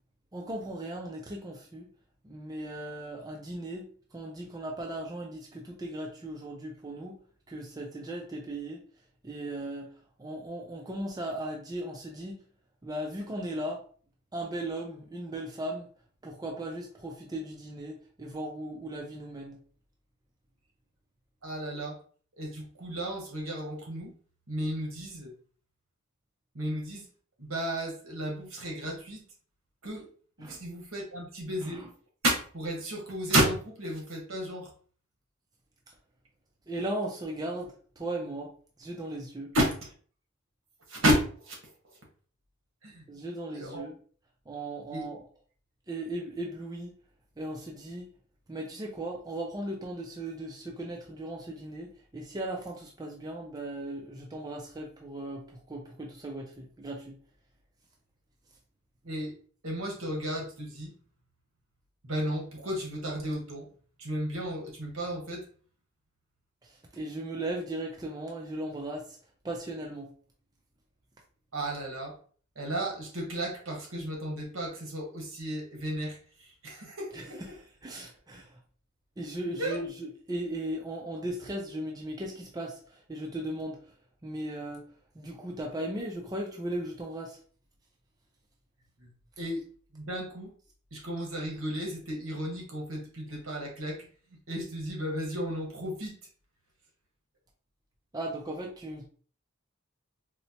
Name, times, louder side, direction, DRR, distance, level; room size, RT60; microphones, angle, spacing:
voice 1, 0.3-1.9 2.2-7.2 7.5-8.8 9.2-9.9 10.2-12.4 12.8-13.8 14.3-15.9 16.2-19.6 30.4-30.6 31.7-31.9 36.7-39.5 43.1-44.0 44.5-45.2 45.9-46.9 47.4-48.1 48.5-57.2 66.6-69.2 69.4-70.1 77.1-78.6 79.2-83.8 84.2-87.4 98.1-99.1, right 1 dB, 20° right, -1 dB, 0.4 m, -37 dB
voice 2, 21.4-22.0 22.4-24.1 24.5-25.3 26.5-27.1 27.4-29.2 29.8-30.1 30.4-31.8 32.2-34.7 39.5-39.9 40.9-41.5 41.8-41.9 42.8-43.0 43.5-43.8 44.9-45.1 59.0-59.3 59.6-60.9 62.0-63.7 64.0-65.5 71.5-72.2 72.5-77.4 79.6-79.8 89.0-89.1 89.4-89.6 89.9-90.5 90.9-94.1 94.5-96.2, right 1 dB, 70° right, -1 dB, 1.2 m, -33 dB
4.2 x 2.0 x 2.8 m, 0.44 s
head